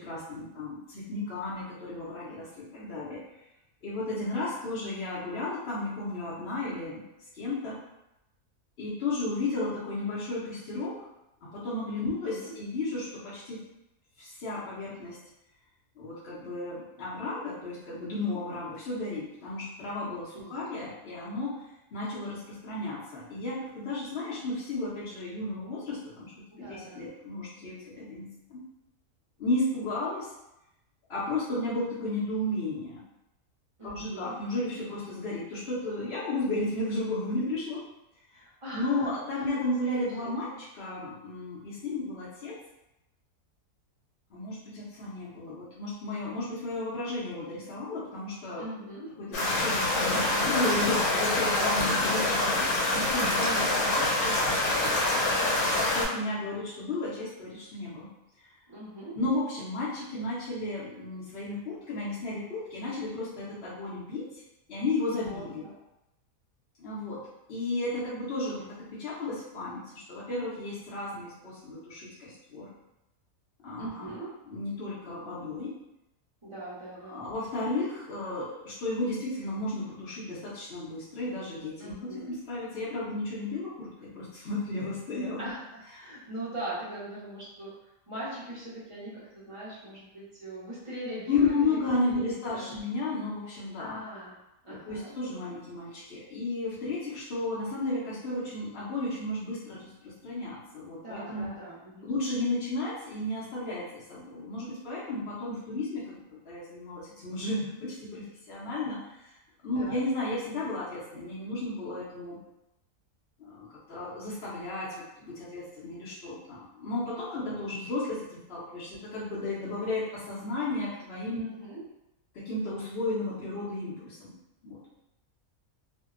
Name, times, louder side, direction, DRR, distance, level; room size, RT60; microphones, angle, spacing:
voice 1, 0.0-3.2 3.8-7.0 7.3-7.8 8.8-11.0 11.4-13.6 14.2-15.2 16.0-21.6 21.9-28.6 29.4-30.3 31.1-33.0 33.8-37.8 38.7-42.5 44.3-48.6 49.2-54.9 55.9-58.1 59.2-64.2 64.7-65.7 66.8-67.2 67.5-72.7 73.6-74.1 74.5-75.7 77.1-85.5 91.3-94.0 94.7-101.5 102.0-109.3 109.6-112.4 113.4-121.4 122.3-124.3 124.6-124.8, left 2 dB, 55° left, -9 dB, 0.8 m, -33 dB
voice 2, 12.0-12.5 20.3-20.6 26.6-27.1 33.8-34.4 38.3-39.4 40.2-40.4 48.6-49.1 51.5-51.7 52.2-52.3 58.7-59.1 65.2-65.7 73.7-74.3 76.4-77.3 81.8-82.3 85.4-87.7 88.1-91.5 92.1-92.7 93.8-94.4 94.6-95.1 101.0-102.1 109.7-110.0 121.3-121.8, right 1 dB, 30° right, -8 dB, 0.6 m, -41 dB
sound 1, 49.3-56.0, left 2 dB, 75° left, 1.1 m, -26 dB
2.7 x 2.1 x 2.4 m, 0.89 s
omnidirectional pair, 1.6 m